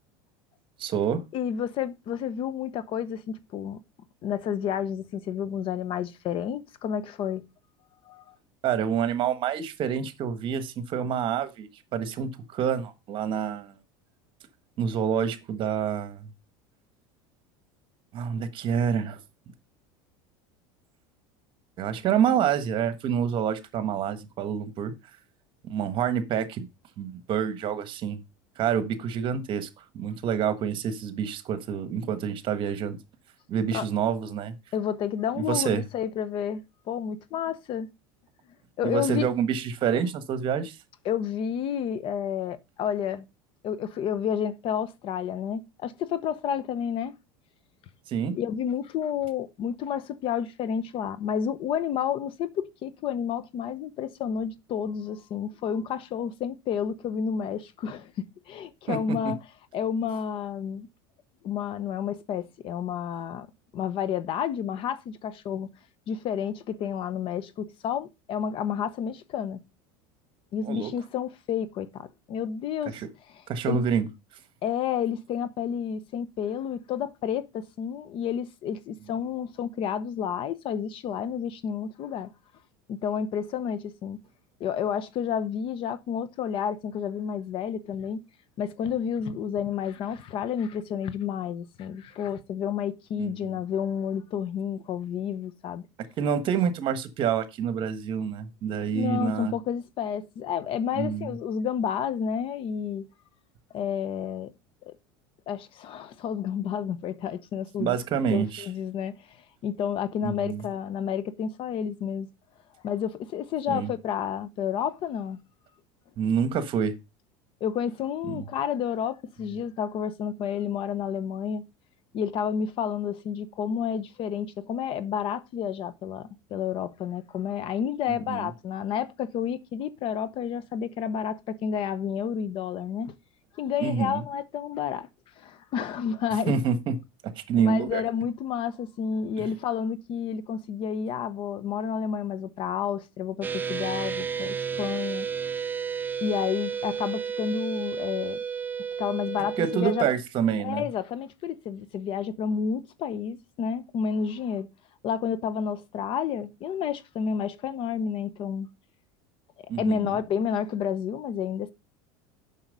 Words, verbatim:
Sou. E você, você viu muita coisa, assim, tipo, nessas viagens, assim, você viu alguns animais diferentes? Como é que foi? Cara, um animal mais diferente que eu vi, assim, foi uma ave que parecia um tucano lá na, no zoológico da... Ah, onde é que era? Eu acho que era Malásia, é. Fui no zoológico da Malásia, em Kuala Lumpur. Uma hornpeck bird, algo assim. Cara, o bico gigantesco. Muito legal conhecer esses bichos enquanto, enquanto a gente tá viajando. Ver bichos Ó, novos, né? eu vou ter que dar E um Google você? nisso aí pra ver. Pô, muito massa. Eu, E eu você viu vi, algum bicho diferente nas suas viagens? eu vi, é, olha, eu, eu, fui- eu viajei pela Austrália, né? Acho que você foi pra Austrália também, né? E Sim. eu vi muito, muito marsupial diferente lá. Mas o, o animal, não sei por que que o animal que mais me impressionou de todos, assim, foi um cachorro sem pelo que eu vi no México, que é uma, é uma, uma, não é uma espécie, é uma, uma variedade, uma raça de cachorro diferente que tem lá no México, que só é uma, é uma raça mexicana. E os Ô, bichinhos louco. são feios, coitado. Meu Deus, Cachorro, cachorro eles gringo. é, eles têm a pele sem pelo e toda preta, assim, e eles, eles são, são criados lá e só existe lá e não existe em nenhum outro lugar. Então é impressionante, assim. Eu, eu acho que eu já vi já com outro olhar, assim, que eu já vi mais velha também, mas quando eu vi os, os animais na Austrália, eu me impressionei demais, assim. Pô, você vê uma equidna, vê um ornitorrinco ao vivo, sabe? Aqui não tem muito marsupial aqui no Brasil, né? Daí Não, são na. poucas espécies. É, é mais assim, os, Hum, os gambás, né? E é, acho que só, só os gambás, na verdade, né? São os basicamente. delfídeos, né? Então, aqui na Uhum. América, na América tem só eles mesmo. Mas eu, fui- você você já foi Sim. para a Europa, não? Nunca fui. Eu conheci um Hum. cara da Europa esses dias, eu tava conversando com ele, ele mora na Alemanha, e ele tava me falando assim de como é diferente, né? Como é barato viajar pela, pela Europa, né? Como é, ainda é Uhum. barato. Na, na época que eu ia, queria ir para a Europa, eu já sabia que era barato para quem ganhava em euro e dólar, né? Quem ganha em real não Uhum. é tão barato. Mas Acho que nenhum mas era lugar. muito massa, assim, e ele falando que ele conseguia ir, ah, vou, moro na Alemanha, mas vou pra Áustria, vou pra Portugal, vou pra Espanha, e aí acaba ficando, é, ficava mais É barato porque é você tudo viajar. perto também, É né? exatamente por isso, você, você viaja para muitos países, né, com menos dinheiro. Lá quando eu tava na Austrália, e no México também, o México é enorme, né, então é menor, Uhum. bem menor que o Brasil, mas ainda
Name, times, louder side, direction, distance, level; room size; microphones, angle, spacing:
voice 1, 0.8-1.2 8.6-13.8 14.8-16.2 18.1-19.2 21.8-24.9 25.6-26.7 27.0-28.2 28.6-33.0 33.5-34.5 35.4-35.8 38.8-40.8 48.1-48.3 58.9-59.3 70.6-70.9 72.9-73.1 73.5-74.1 93.2-93.6 96.0-99.5 100.9-101.3 107.8-108.7 110.2-110.6 113.7-113.9 116.2-116.9 118.3-118.4 128.1-128.5 133.8-134.2 136.5-136.9 137.2-138.0 149.6-150.8 159.7-160.1, right 8 dB, 45° right, 1.4 m, -27 dB
voice 2, 1.3-3.8 4.2-7.4 8.1-8.3 33.7-33.9 34.7-37.9 38.8-39.3 41.0-43.2 43.6-47.1 48.3-59.4 59.7-60.9 61.4-63.5 63.7-65.7 66.1-69.6 70.5-72.9 73.6-73.8 74.6-82.3 82.9-84.2 84.6-88.2 88.6-95.9 98.9-103.0 103.7-104.5 104.9-105.0 105.5-108.0 108.3-109.1 109.6-112.3 112.8-115.4 117.6-121.6 122.1-133.1 133.5-135.1 135.4-136.5 137.6-145.3 146.2-148.4 149.0-150.1 150.6-154.7 155.0-158.7 159.8-161.7, left 8 dB, 45° left, 1.0 m, -30 dB
sound 1, 143.4-150.1, right 7 dB, 15° right, 0.6 m, -32 dB
7.3 x 5.9 x 5.2 m
supercardioid pair, 115°, 12 cm